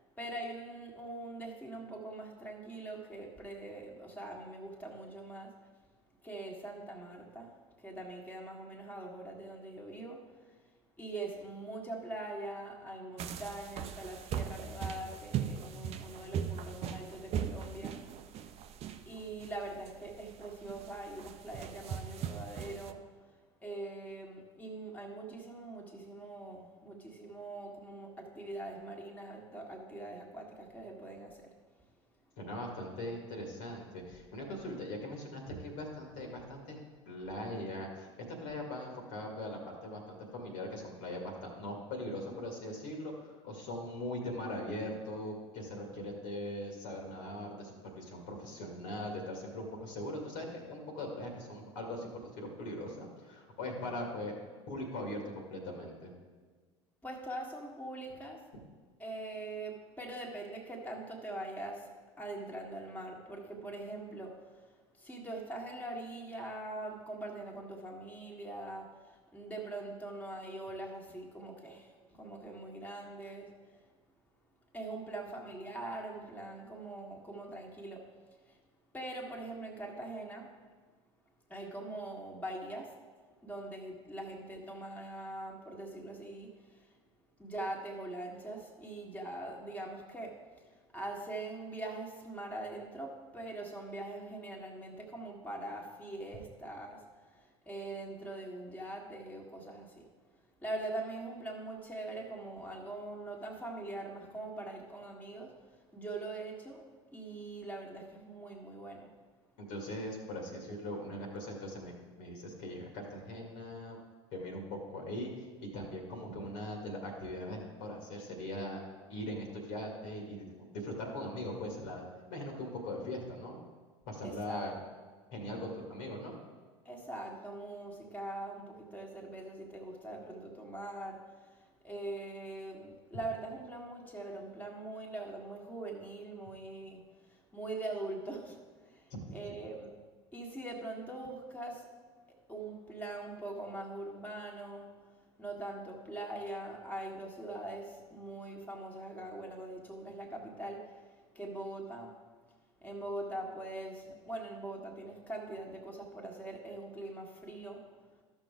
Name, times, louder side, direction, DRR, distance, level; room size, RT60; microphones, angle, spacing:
voice 1, 0.0-5.5 6.2-10.6 11.0-18.5 19.0-23.4 23.6-31.5 57.0-58.4 59.0-61.9 62.2-73.8 74.7-78.0 78.4-78.6 78.9-80.5 81.5-82.9 83.4-86.9 87.4-100.1 100.6-106.8 107.1-109.1 124.2-124.8 126.8-139.9 140.3-141.9 142.5-144.9 145.4-152.1 152.8-157.8, right 2 dB, 10° left, -1 dB, 1.7 m, -43 dB
sound 1, 13.2-22.9, right 8 dB, 45° right, 0.6 m, -39 dB
voice 2, 32.4-36.8 37.1-54.3 54.7-56.1 109.6-114.0 114.3-118.8 119.1-122.0 122.3-123.6 124.1-124.8 125.3-126.3 139.1-139.2, left 1 dB, 65° left, 1 dB, 2.1 m, -41 dB
13.0 x 6.3 x 3.6 m, 1.5 s
hypercardioid pair, 80°, 15 cm